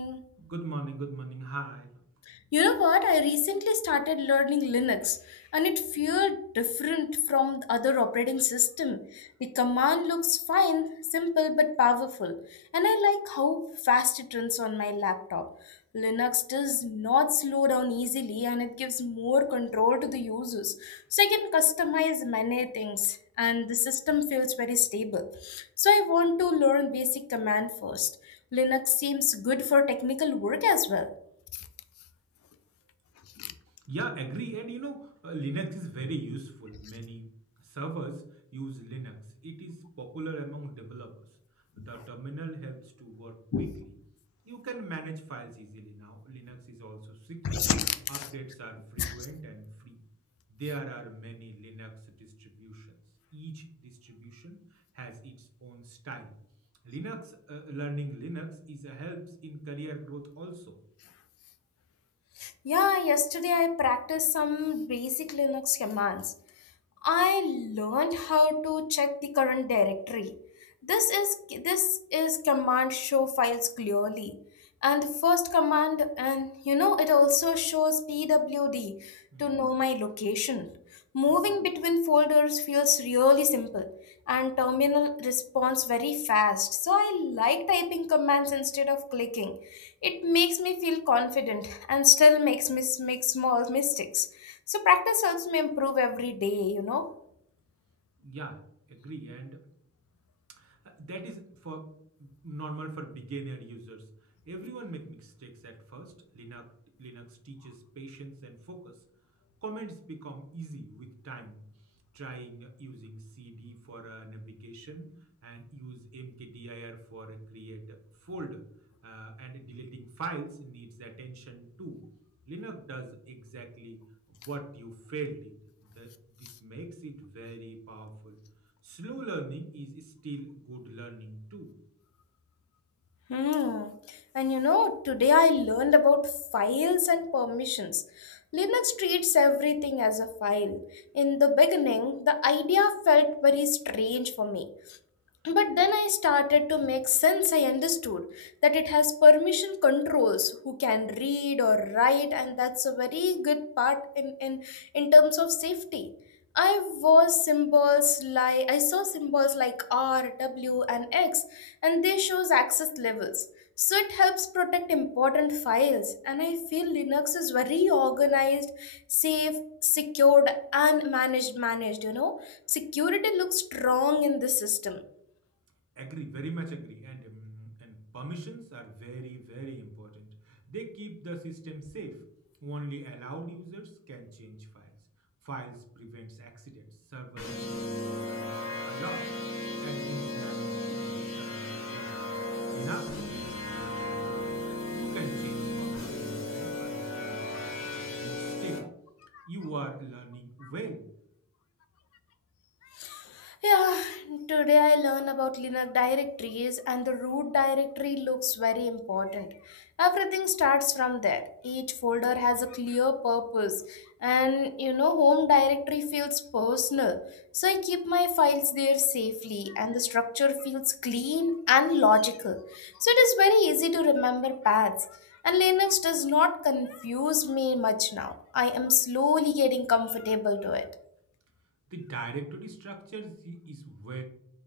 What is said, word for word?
Good morning, good morning. Hi. You know what? I recently started learning Linux and it feels different from the other operating system. The command looks fine, simple but powerful, and I like how fast it runs on my laptop. Linux does not slow down easily and it gives more control to the users. So I can customize many things and the system feels very stable. So I want to learn basic command first. Linux seems good for technical work as well. Yeah, agree. And you know, uh, Linux is very useful. Many servers use Linux. It is popular among developers. The terminal helps to work quickly. You can manage files easily now. Linux is also secure. Updates are frequent and free. There are many Linux distributions. Each distribution has its own style. Linux, uh, learning Linux is a helps in career growth also. Yeah, yesterday I practiced some basic Linux commands. I learned how to check the current directory. This is this is command show files clearly. And the first command and you know it also shows P W D to know my location. Moving between folders feels really simple and terminal responds very fast. So I like typing commands instead of clicking. It makes me feel confident and still makes me s- make small mistakes. So practice helps me improve every day, you know. Yeah, agree. And uh, that is for normal for beginner users. Everyone make mistakes at first. Linux Linux teaches patience and focus. Comments become easy with time. Trying using C D for a navigation and use mkdir for a create a folder, uh, and deleting files needs attention too. Linux does exactly what you failed it. The, this makes it very powerful. Slow learning is still good learning too. Hmm. And you know, today I learned about files and permissions. Linux treats everything as a file. In the beginning, the idea felt very strange for me. But then I started to make sense. I understood that it has permission controls who can read or write, and that's a very good part in, in, in terms of safety. I was symbols like I saw symbols like R, W, and X, and they shows access levels. So it helps protect important files, and I feel Linux is very organized, safe, secured, and managed. Managed, you know, security looks strong in the system. Agree, very much agree. And um, and permissions are very very important. They keep the system safe. Only allowed users can change files. Files prevents accidents. Servers use permissions a lot. Admins manage only certain files. Linux is very open. You can change permissions and files very fast. Still, you are learning well. Yeah, today I learned about Linux directories and the root directory looks very important. Everything starts from there. Each folder has a clear purpose and you know home directory feels personal. So I keep my files there safely and the structure feels clean and logical. So it is very easy to remember paths. And Linux does not confuse me much now. I am slowly getting comfortable to it. The directory structure is is very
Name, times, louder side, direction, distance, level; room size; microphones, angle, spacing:
voice 1, 0.4-2.0 33.9-37.3 37.6-38.2 38.5-41.3 41.8-43.9 44.4-47.6 48.1-50.0 50.5-51.9 52.2-52.9 53.3-54.6 54.9-56.3 56.8-60.7 79.3-79.5 81.3-81.4 98.2-98.6 98.9-99.6 100.6-101.9 102.2-104.0 104.5-106.7 107.0-108.9 109.6-111.6 112.1-115.1 115.4-118.0 118.2-118.6 119.0-122.0 122.5-124.0 124.4-125.5 126.0-128.4 128.8-131.7 176.0-182.2 182.6-184.9 185.4-189.3 189.8-192.3 192.7-194.5 194.9-198.8 199.5-201.0 231.9-234.2, right 3 dB, 80° right, 0.6 m, -41 dB
voice 2, 2.3-10.9 11.1-12.4 12.7-15.5 15.9-28.1 28.5-31.1 33.4-33.5 41.8-41.9 43.5-43.7 47.4-48.3 49.0-49.1 62.4-66.3 67.0-70.3 70.8-74.3 74.8-80.7 81.1-83.9 84.3-97.1 133.3-140.8 141.1-144.7 145.4-156.1 156.5-163.3 163.8-175.0 203.0-217.2 217.5-225.0 225.4-230.9, left 6 dB, 90° left, 0.3 m, -25 dB
sound 1, 187.4-198.8, left 1 dB, 65° left, 0.8 m, -35 dB
3.5 x 2.0 x 3.8 m
head